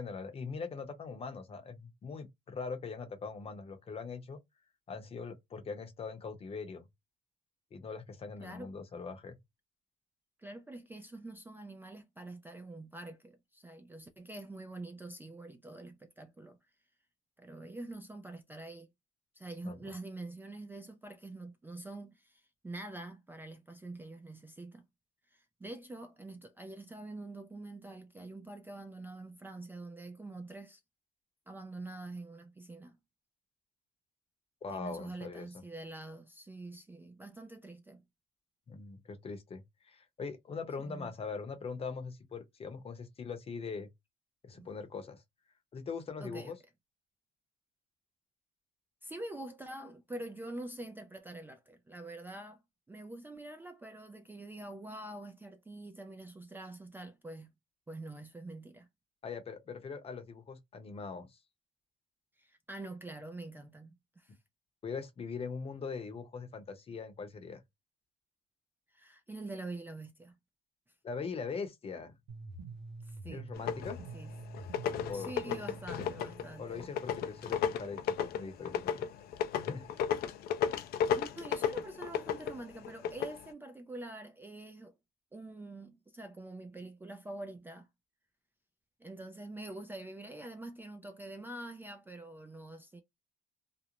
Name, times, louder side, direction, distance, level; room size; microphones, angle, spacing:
voice 1, 0.0-4.4 4.9-6.8 7.7-9.4 19.6-19.8 34.6-35.5 38.7-43.9 44.4-45.2 45.7-46.6 59.2-61.4 64.8-67.6 71.0-72.1 73.3-74.0 75.1-75.5 76.6-78.9 79.6-79.8, left 5 dB, 35° left, 0.7 m, -41 dB
voice 2, 8.4-8.8 10.4-16.6 17.4-18.9 19.3-24.9 25.3-30.8 31.5-33.0 34.7-38.0 40.8-41.1 44.5-44.7 46.2-46.6 49.0-52.6 52.9-57.5 57.9-58.9 62.4-64.4 68.9-70.3 73.0-73.5 74.1-74.3 75.1-76.9 81.1-85.0 85.3-87.9 89.0-93.0, right 2 dB, 10° right, 0.3 m, -46 dB
sound 1, 72.3-78.3, right 3 dB, 85° right, 0.7 m, -48 dB
sound 2, 73.5-74.2 74.5-83.4, left 8 dB, 65° left, 0.4 m, -34 dB
2.5 x 2.0 x 2.9 m
cardioid pair, 110°, 17 cm